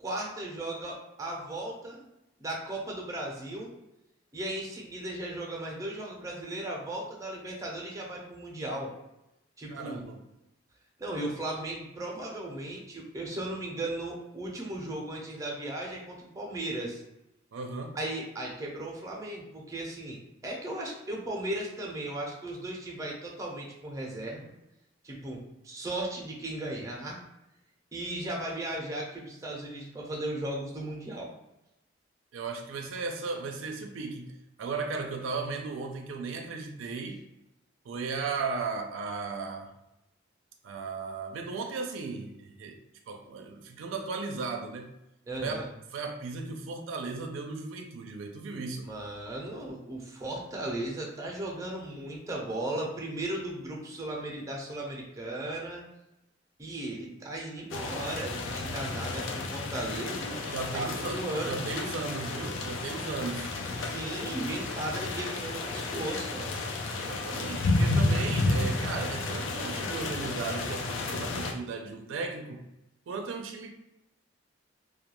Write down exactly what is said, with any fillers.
quarta joga a volta da Copa do Brasil, e aí em seguida já joga mais dois jogos brasileiros, a volta da Libertadores e já vai pro Mundial. Tipo, caramba. Não, e o Flamengo provavelmente, eu, se eu não me engano, no último jogo antes da viagem é contra o Palmeiras. Uhum. Aí, aí quebrou o Flamengo, porque assim, é que eu acho que o Palmeiras também, eu acho que os dois times vai totalmente com reserva, tipo, sorte de quem ganhar, e já vai viajar aqui para os Estados Unidos para fazer os jogos do Mundial. Eu acho que vai ser, essa, vai ser esse pique. Agora, cara, o que eu tava vendo ontem que eu nem acreditei foi a... a, a vendo ontem assim, tipo, ficando atualizado, né? Uhum. Foi, a, foi a pisa que o Fortaleza deu no Juventude, velho. Tu viu isso? Mano, o Fortaleza tá jogando muita bola. Primeiro do grupo Sul-Amer- da Sul-Americana. E ele tá indo embora. Não tá nada com o Fortaleza. Já tem uns anos, já tem uns anos, viu? Já tem uns anos. Sim, e cada dia com mais força. Porque também, é, cara, a possibilidade de um técnico, quanto é um time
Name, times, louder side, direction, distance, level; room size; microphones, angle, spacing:
voice 1, 0.0-2.0 2.4-3.7 4.3-8.9 9.6-10.0 11.0-17.0 17.9-24.5 25.0-27.2 27.9-31.3 45.3-45.7 48.8-55.8 56.6-60.4 60.7-61.7 63.8-66.5, right 1 dB, 15° right, 0.5 m, -36 dB
voice 2, 9.7-10.2 17.5-18.0 32.3-34.3 34.6-37.2 37.8-39.7 40.6-42.8 43.1-44.9 45.4-45.7 45.9-48.9 60.4-63.5 66.9-72.6 73.1-73.7, right 4 dB, 90° right, 0.4 m, -36 dB
sound 1, 57.7-71.5, left 2 dB, 80° left, 0.4 m, -32 dB
2.2 x 2.2 x 2.9 m
head